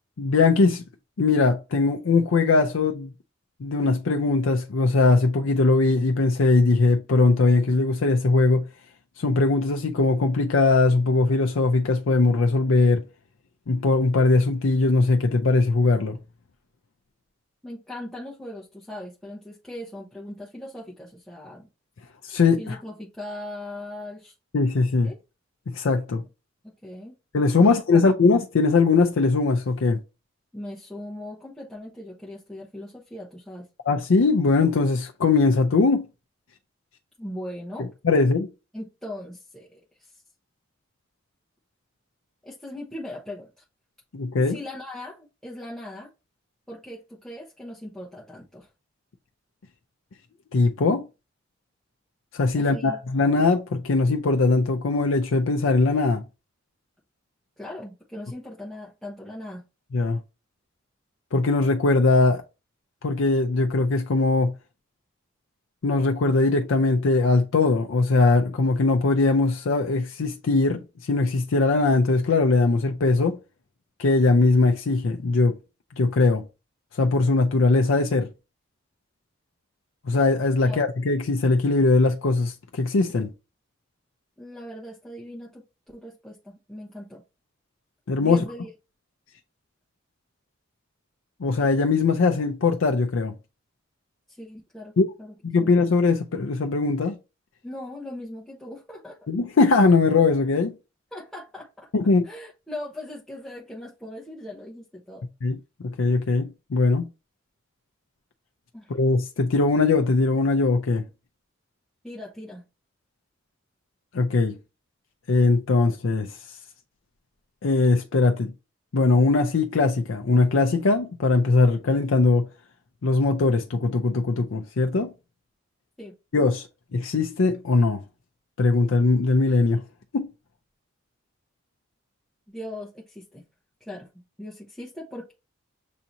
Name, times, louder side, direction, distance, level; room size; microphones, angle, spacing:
voice 1, 0.2-0.8 1.2-3.1 3.6-8.7 9.2-13.0 13.7-16.2 22.2-22.8 24.5-25.1 25.7-26.2 27.3-30.0 33.9-36.1 37.8-38.5 44.1-44.6 50.5-51.1 52.3-56.2 59.9-60.2 61.3-62.4 63.0-64.5 65.8-73.4 74.0-75.6 76.0-76.5 76.9-78.3 80.0-83.3 88.1-88.4 91.4-93.3 95.0-95.1 95.4-97.2 99.3-100.8 101.9-102.2 105.4-107.1 108.9-111.1 114.1-114.6 115.3-116.6 117.6-118.5 118.9-122.5 123.0-125.1 126.3-126.7 126.9-128.0 128.6-129.8 130.1-130.3, left 3 dB, 75° left, 0.5 m, -21 dB
voice 2, 17.6-21.7 22.6-24.3 25.0-25.2 26.8-27.2 27.6-28.0 30.5-33.7 37.2-37.9 38.7-40.2 42.4-43.5 44.5-46.1 46.7-48.7 52.5-53.0 57.6-59.6 80.6-80.8 84.4-85.6 85.9-87.2 88.2-88.7 94.3-95.7 97.6-99.2 101.1-105.2 108.7-108.9 112.0-112.6 126.0-126.1 132.5-133.4 133.8-135.3, left 1 dB, ahead, 0.9 m, -39 dB
7.1 x 2.8 x 2.6 m
head